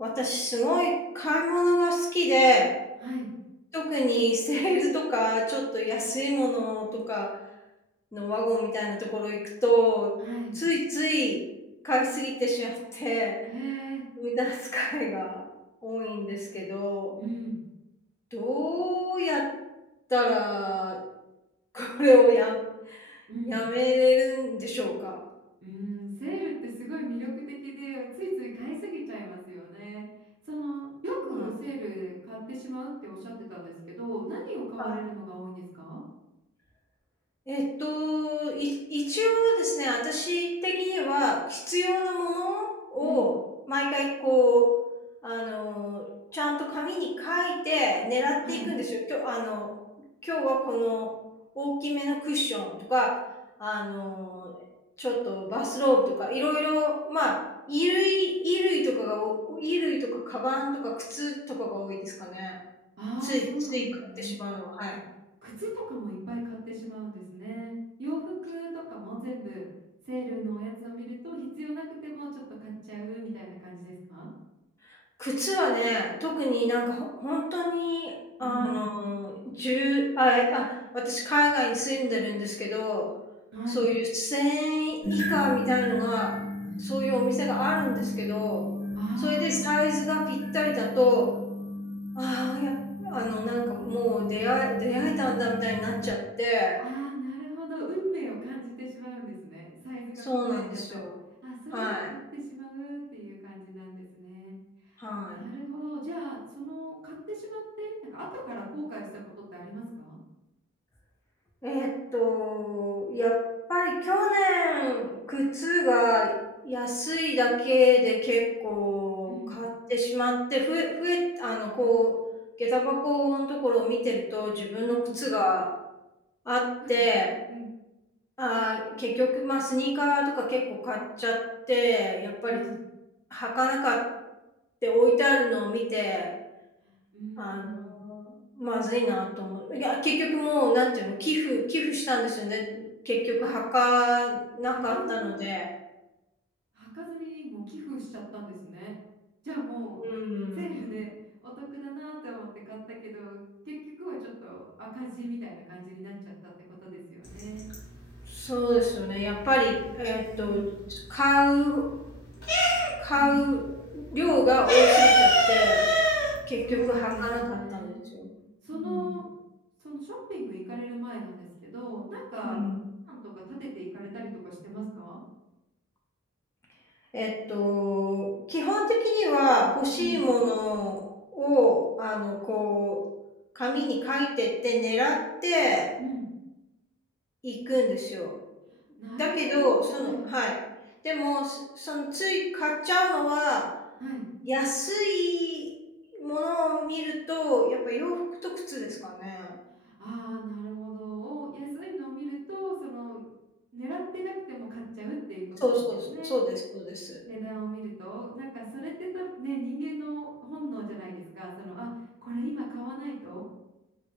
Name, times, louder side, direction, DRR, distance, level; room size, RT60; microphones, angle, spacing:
voice 1, 0.0-2.8 3.7-7.4 8.1-10.1 10.5-11.4 11.8-13.4 14.2-15.4 15.8-17.2 18.3-19.5 20.1-21.0 21.7-25.2 31.3-31.5 34.8-35.0 37.5-43.3 43.7-44.7 45.2-49.8 50.2-51.1 51.6-53.2 53.6-54.5 55.0-57.4 57.7-62.6 63.2-63.4 63.7-63.9 64.2-65.0 75.2-83.1 83.7-86.3 86.8-88.7 89.2-91.3 92.2-96.8 100.2-101.1 101.7-102.1 105.0-105.5 111.6-113.4 113.7-116.4 116.6-122.2 122.6-125.7 126.5-127.3 128.4-131.4 131.7-132.6 133.3-134.1 134.8-136.3 137.4-145.7 150.0-150.9 158.3-160.6 161.1-161.9 163.0-165.9 166.5-168.3 168.7-169.1 172.4-172.8 177.1-181.0 181.3-183.1 183.6-185.9 187.4-188.3 189.2-190.6 191.0-193.7 194.4-195.7 196.1-199.6 205.6-207.2, left 1 dB, 15° left, -2 dB, 0.3 m, -27 dB
voice 2, 10.2-10.6 13.5-14.0 17.2-17.6 23.3-23.6 25.6-30.0 30.5-36.0 43.0-43.2 48.4-48.7 63.0-64.4 64.9-65.0 65.4-69.7 70.0-72.3 72.6-74.3 78.4-78.7 83.5-83.8 89.0-89.7 96.8-100.3 100.5-101.0 101.4-101.9 102.3-104.5 105.0-109.1 109.4-110.2 119.2-119.6 124.8-125.1 126.8-126.9 127.5-127.7 132.4-132.7 136.8-137.9 143.4-143.5 144.7-145.4 146.7-148.9 149.4-150.0 150.5-151.1 151.4-156.1 156.4-156.5 156.8-157.7 160.3-160.7 163.1-163.4 166.1-166.3 166.6-168.0 168.6-169.3 169.8-172.7 173.1-173.2 173.5-175.2 179.9-180.2 186.0-186.3 189.0-190.3 194.0-194.2 199.7-203.2 203.7-205.7 206.1-206.4 207.3-211.9 212.2-213.4, right 1 dB, 50° right, -6 dB, 0.5 m, -37 dB
sound 1, 85.0-96.1, left 1 dB, 85° left, 0.9 m, -34 dB
sound 2, 157.3-158.2 158.5-160.5 160.8-163.2 163.5-163.6 163.9-167.5, equal, 50° left, 0.6 m, -22 dB
2.2 x 2.0 x 2.8 m, 0.95 s
head